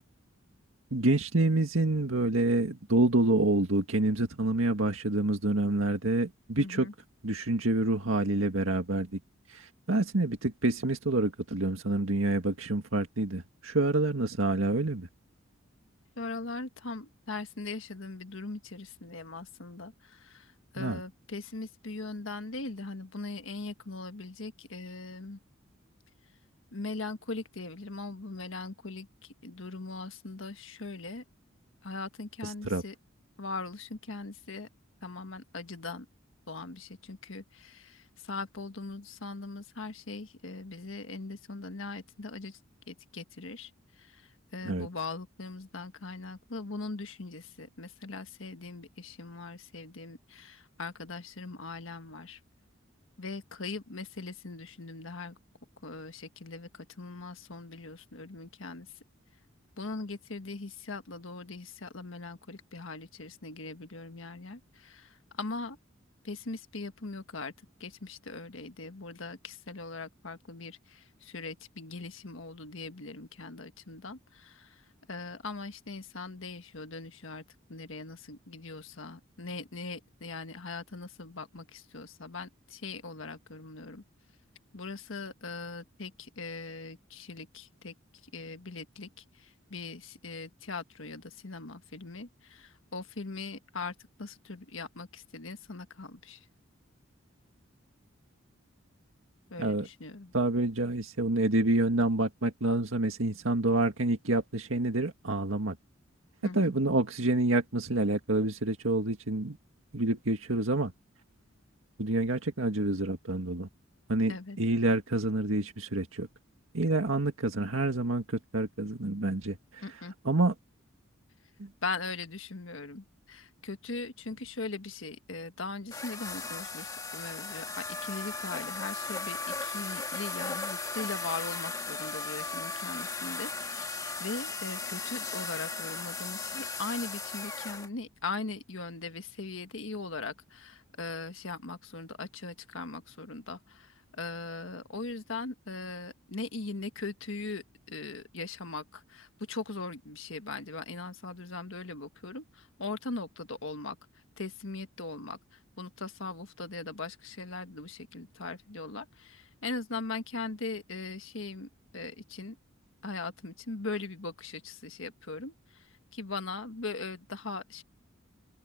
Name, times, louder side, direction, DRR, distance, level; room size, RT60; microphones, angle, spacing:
voice 1, 0.9-6.9 7.2-9.2 9.5-15.1 20.8-21.0 32.4-32.8 44.6-44.9 99.6-99.9 100.3-105.8 106.5-109.6 109.9-110.9 112.0-113.7 114.1-116.3 116.7-119.9 120.2-120.5 121.6-121.7, right 2 dB, 85° right, 1.9 m, -28 dB
voice 2, 6.6-6.9 16.2-25.4 26.7-31.2 31.8-32.9 33.4-34.7 35.0-36.1 36.5-42.6 42.9-43.7 44.0-52.4 53.2-55.4 55.8-58.9 59.8-65.8 66.2-67.5 67.8-74.8 75.1-77.4 77.7-84.0 84.7-87.9 88.3-96.5 99.5-100.3 106.4-106.7 114.3-114.6 119.8-120.1 121.8-154.0 154.4-162.5 163.0-167.8, left 3 dB, 75° left, 1.5 m, -40 dB
sound 1, 125.9-137.9, left 3 dB, 20° left, 2.2 m, -37 dB
open air
head